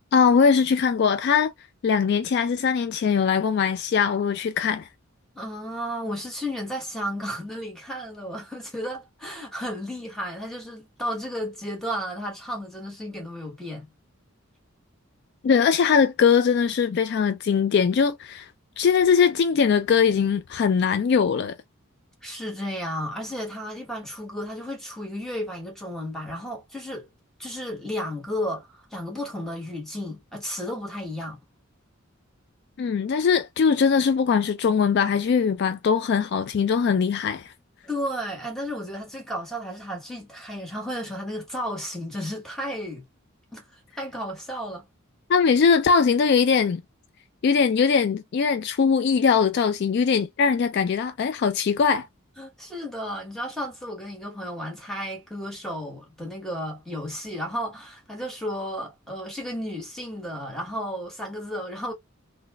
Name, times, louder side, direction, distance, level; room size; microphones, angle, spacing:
voice 1, 0.1-1.5 1.8-4.9 15.4-18.5 18.8-21.5 32.8-37.5 45.3-46.8 47.4-52.1, left 6 dB, 50° left, 0.3 m, -21 dB
voice 2, 5.3-13.9 22.2-27.1 27.4-31.4 37.8-43.0 43.5-44.8 52.4-61.9, equal, ahead, 1.0 m, -33 dB
3.9 x 2.2 x 2.2 m
head